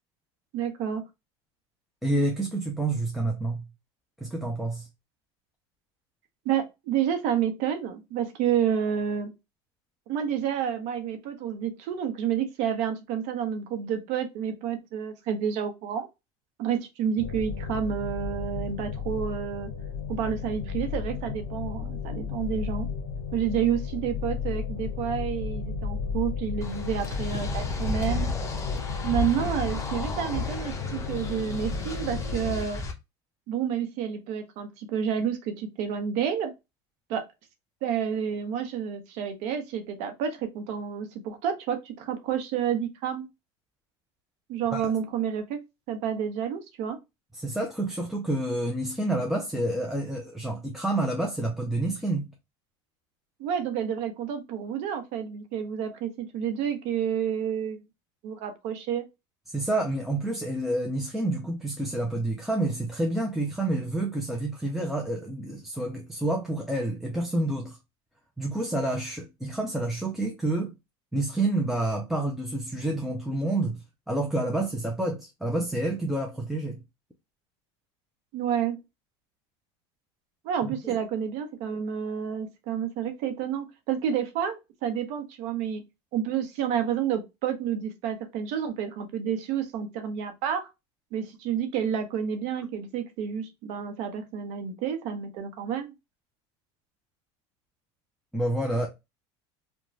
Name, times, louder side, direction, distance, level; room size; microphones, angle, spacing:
voice 1, 0.5-1.0 6.4-9.3 10.1-16.1 16.6-19.7 20.1-22.9 23.3-28.3 29.0-32.8 33.5-36.5 37.1-37.3 37.8-43.3 44.5-45.6 45.9-47.0 53.4-57.8 58.2-59.1 78.3-78.8 80.4-85.8 86.1-90.7 91.1-95.9, right 8 dB, 60° right, 0.7 m, -29 dB
voice 2, 2.0-3.7 4.2-4.9 44.7-44.9 47.4-52.3 59.5-67.8 68.4-70.7 71.1-76.8 80.6-81.0 98.3-98.9, right 2 dB, ahead, 0.4 m, -29 dB
sound 1, 17.2-32.6, left 5 dB, 50° left, 0.8 m, -34 dB
sound 2, 26.6-32.9, left 3 dB, 20° left, 0.7 m, -33 dB
3.0 x 2.2 x 2.6 m
supercardioid pair, 125°, 14 cm